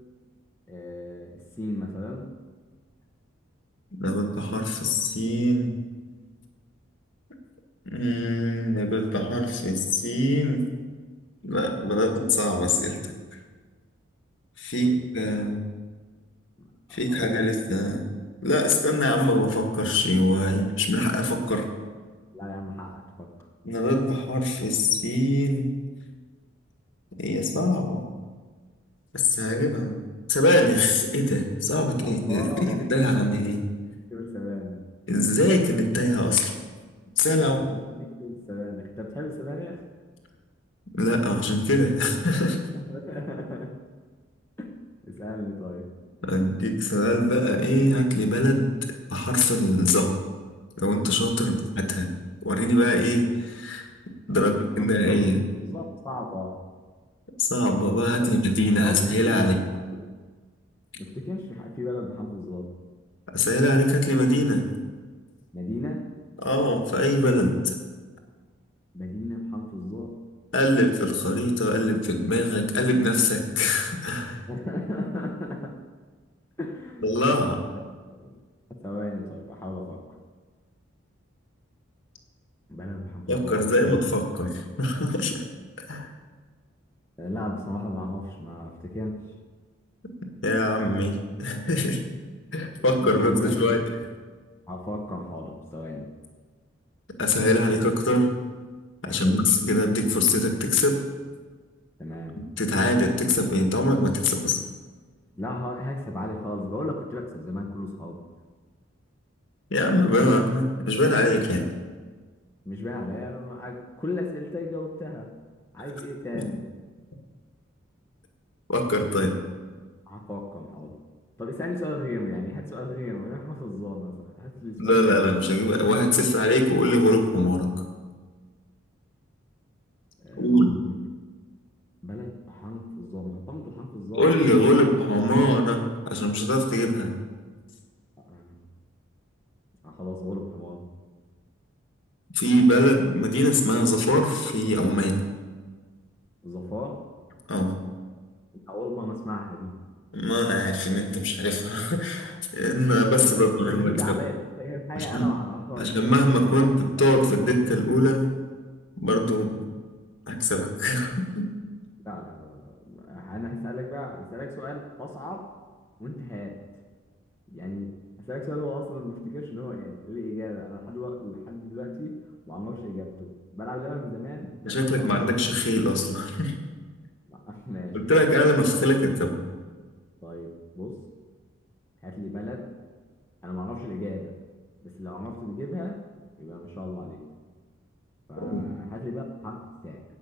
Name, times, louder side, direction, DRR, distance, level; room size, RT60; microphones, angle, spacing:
voice 1, 0.7-2.3 14.8-15.4 16.6-17.5 20.4-20.6 22.3-23.3 32.0-33.6 34.1-34.9 37.3-39.8 42.7-43.8 44.6-44.7 45.0-45.9 51.5-51.9 54.3-56.6 58.2-58.3 58.8-59.8 61.0-62.7 65.5-66.1 68.9-70.2 74.5-75.8 76.6-77.3 77.7-77.8 78.1-78.4 78.7-80.0 82.7-84.1 87.2-89.2 92.6-93.6 94.7-96.1 99.1-99.5 102.0-102.4 105.4-108.2 112.6-115.3 115.7-116.7 120.1-121.0 121.4-125.4 130.2-131.1 132.0-134.6 138.2-138.6 139.8-140.9 146.4-147.0 148.7-149.8 153.2-154.3 154.6-156.7 162.0-165.5 166.0-166.6 167.5-172.2 172.5-175.3 177.3-178.0 180.2-181.0 182.0-182.7 183.4-184.4 184.8-186.0 186.4-187.2 188.3-190.0, left 1 dB, 10° left, -1 dB, 1.2 m, -35 dB
voice 2, 3.9-5.8 7.8-10.7 11.4-13.2 14.6-15.7 16.9-18.1 18.4-21.7 23.6-25.7 27.1-28.1 29.1-29.9 30.3-33.6 35.1-36.5 37.2-37.6 40.9-42.6 46.2-48.7 49.1-50.2 50.8-52.1 52.4-55.4 57.4-59.6 63.3-64.6 66.4-67.7 70.5-74.4 77.0-77.6 83.3-85.4 85.9-86.1 90.2-92.0 92.5-93.8 97.2-98.3 99.0-101.0 102.6-104.6 109.7-111.7 115.8-115.9 118.7-119.4 124.8-127.7 130.4-130.7 134.1-137.1 142.3-145.3 147.5-147.8 150.1-154.2 154.9-155.3 155.8-158.3 159.0-159.5 160.3-161.5 174.6-176.5 177.9-179.4 188.4-188.7, left 1 dB, 60° left, 4 dB, 1.7 m, -23 dB
16.5 x 5.6 x 8.4 m, 1.4 s
head